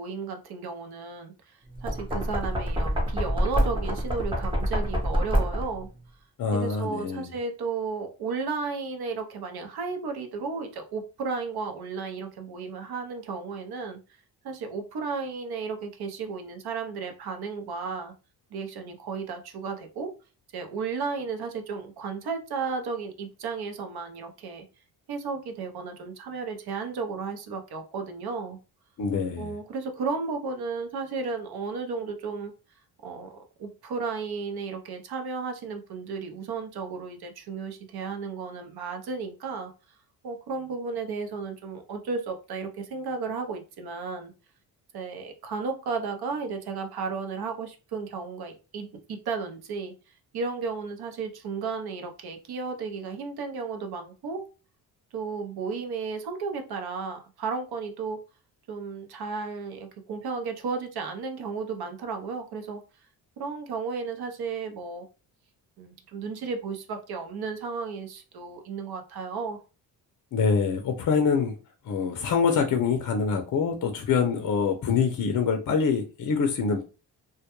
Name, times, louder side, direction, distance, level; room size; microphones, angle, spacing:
voice 1, 0.0-5.9 6.5-14.0 14.4-18.1 18.5-20.1 20.5-24.7 25.1-28.6 29.4-32.5 33.0-39.7 40.2-44.3 44.9-49.9 50.3-54.4 55.1-58.2 58.7-62.8 63.4-65.1 65.8-69.6, right 4 dB, 65° right, 0.7 m, -34 dB
Knock, 1.7-5.9, equal, 15° right, 0.6 m, -26 dB
voice 2, 6.4-7.3 29.0-29.5 70.3-71.6 71.8-76.8, left 5 dB, 50° left, 0.5 m, -25 dB
2.2 x 2.2 x 2.9 m
cardioid pair, 75°, 41 cm